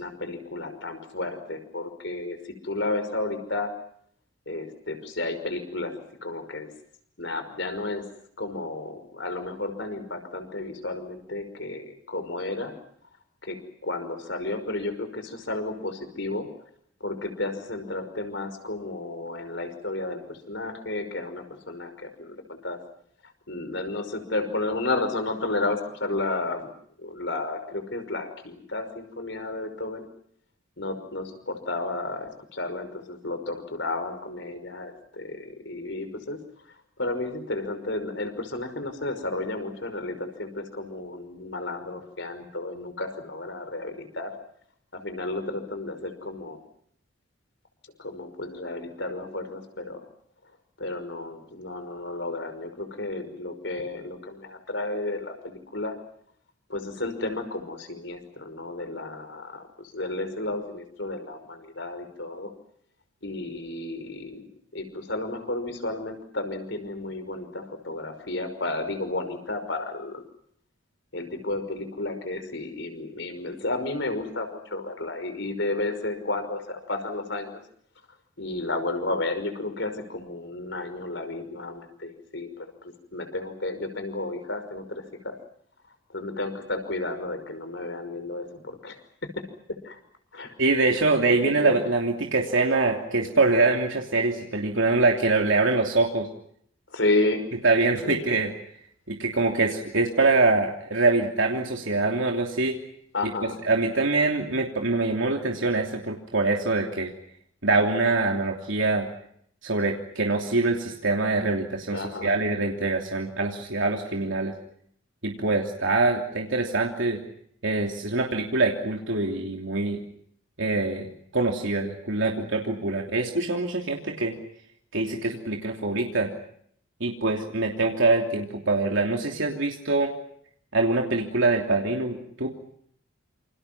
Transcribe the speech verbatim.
una película tan fuerte, porque si tú la ves ahorita, este, pues ya hay películas así como que es, nah, ya no es como a lo mejor tan impactante visualmente que como era, que cuando salió, pero yo creo que eso es algo positivo porque te hace centrarte más como en la historia del personaje, que era una persona que a final de cuentas, mm, no sé, te- por alguna razón no toleraba escuchar la, la, creo que es la quinta sinfonía de Beethoven, no, no soportaba escucharla, entonces lo torturaban con ella, este, y, y, pues es, para mí es interesante, el el personaje no se desarrolla mucho, en realidad siempre es como un malandro rufián y todo, y nunca se logra rehabilitar, al final lo tratan de hacer como, como pues rehabilitarlo a fuerzas, pero, pero no, pues no, no lo logran, yo creo que lo que, lo que me atrae de la película pues es el tema como siniestro, ¿no? De la, pues del ese lado siniestro de la humanidad y todo. Y, y pues a lo mejor visualmente también tiene muy bonita fotografía, para, digo bonita para el, el tipo de película que es y, y- y me- a mí me gusta mucho verla y, y de vez en cuando, o sea, pasan los años y la vuelvo a ver. Yo creo que hace como un año la vi nuevamente y sí, pero pues me tengo que, yo tengo hijas, tengo tres hijas, entonces me tengo que estar cuidando de que no me vean viendo eso porque Sí, de hecho, de ahí viene la, la mítica escena que es parodia de muchas series y películas, ¿no? La que le abren los ojos sí, y está viendo y que, y que como que es, es para rehabilitarlo en sociedad, ¿no? Algo así. Y ajá, pues a mí también me, me llamó la atención eso por, por eso de que da una analogía sobre que no sirve el sistema de rehabilitación ajá, social y de reintegración a la sociedad, a los criminales. Y pues está, está interesante. Es, es una película de culto y muy eh, conocida en la cultura popular. He escuchado a mucha gente que, que dice que es su película favorita y pues me tengo que dar el tiempo para verla. No sé si has visto alguna película del Padrino, tú.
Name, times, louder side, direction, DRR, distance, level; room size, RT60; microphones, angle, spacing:
voice 1, 0.0-3.7 4.5-6.7 7.2-8.0 8.4-12.7 13.4-16.5 17.0-22.8 23.5-26.7 27.0-30.1 30.8-36.4 37.0-44.3 44.9-46.6 48.0-50.0 50.8-56.0 56.7-62.5 63.2-64.4 64.7-70.2 71.1-77.6 78.4-85.3 86.1-90.0 90.3-90.6 91.3-91.8 96.9-97.4 98.0-98.3 103.1-103.6 111.9-112.3, left 2 dB, 60° left, 8 dB, 5.5 m, -32 dB
voice 2, 90.6-96.3 97.6-98.5 99.1-102.8 103.6-107.1 107.6-109.1 109.6-114.5 115.2-117.2 117.6-120.0 120.6-121.1 121.3-124.3 124.9-126.3 127.0-130.1 130.7-132.5, right 3 dB, 70° right, 1 dB, 3.1 m, -24 dB
28.0 x 28.0 x 6.0 m, 0.66 s
head